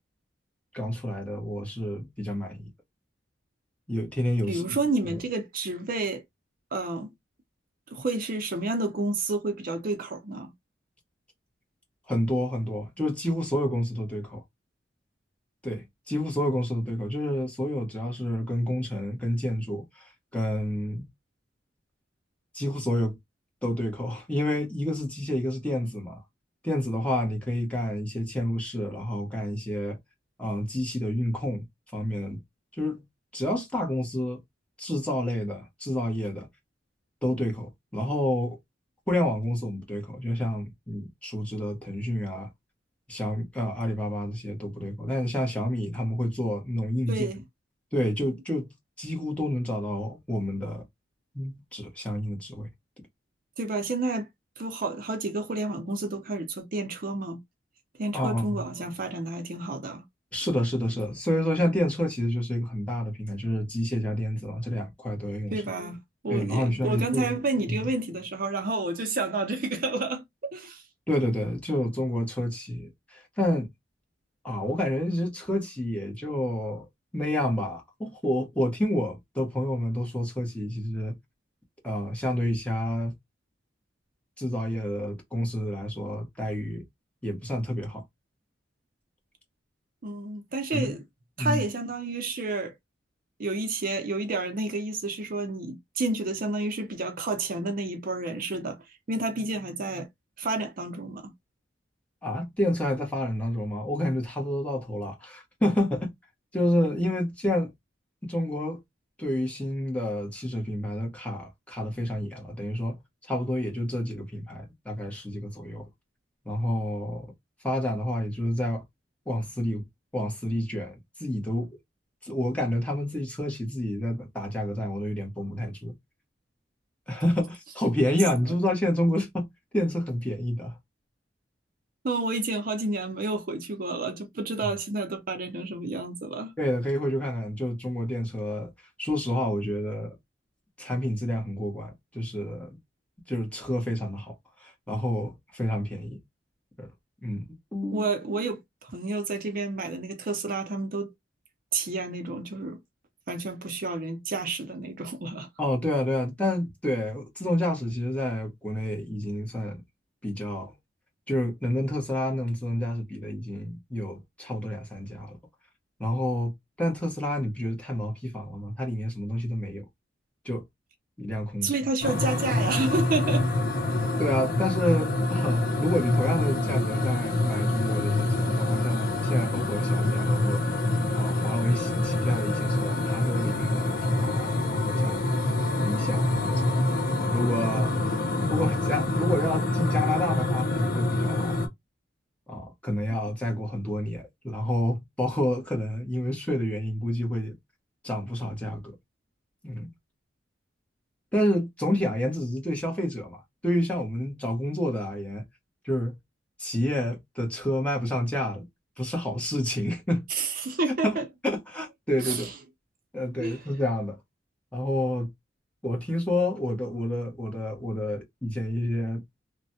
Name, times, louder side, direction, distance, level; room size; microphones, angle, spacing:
voice 1, 0.7-2.7 3.9-4.6 12.1-14.4 15.6-21.1 22.5-23.2 23.6-26.2 26.6-30.0 30.4-31.6 31.9-32.4 32.8-33.0 33.3-34.4 34.8-36.5 37.2-38.6 39.1-42.5 43.1-47.3 47.9-48.7 49.0-50.8 51.3-52.7 58.1-58.6 60.3-65.5 66.3-67.4 67.7-67.9 71.1-73.7 74.4-76.8 77.1-81.2 81.8-83.1 84.4-86.8 87.2-88.0 90.7-90.9 91.4-91.6 102.2-106.1 106.5-107.7 108.2-108.8 109.2-113.0 113.2-115.9 116.4-117.3 117.6-118.8 119.3-119.8 120.1-121.8 122.2-126.0 127.1-129.5 129.7-130.8 136.6-138.7 139.0-140.1 140.8-142.8 143.3-144.3 144.6-146.2 146.8-146.9 147.2-148.1 155.6-159.8 160.2-160.7 161.3-165.4 166.0-169.8 170.4-170.6 171.2-171.7 174.2-180.6 181.1-185.2 185.8-186.8 187.3-187.9 188.5-191.6 192.5-197.6 198.0-198.9 199.6-199.9 201.3-205.4 205.8-206.1 206.6-208.7 209.0-210.3 211.0-211.2 211.4-212.5 213.1-214.2 214.7-215.3 215.8-219.2, left 1 dB, 5° left, 1.1 m, -29 dB
voice 2, 4.5-6.2 6.7-7.1 7.9-10.5 47.1-47.4 53.6-54.3 54.6-57.4 58.0-60.0 65.5-66.0 66.2-70.8 90.0-91.0 91.4-92.7 93.4-98.8 99.1-100.1 100.4-101.3 132.0-136.5 147.9-151.1 151.7-152.8 153.3-155.5 171.6-173.5 173.9-174.0 210.3-211.2 212.2-212.5 213.4-213.6, right 2 dB, 50° right, 0.6 m, -30 dB
sound 1, 172.0-191.7, left 2 dB, 50° left, 0.6 m, -26 dB
3.1 x 2.2 x 2.7 m
head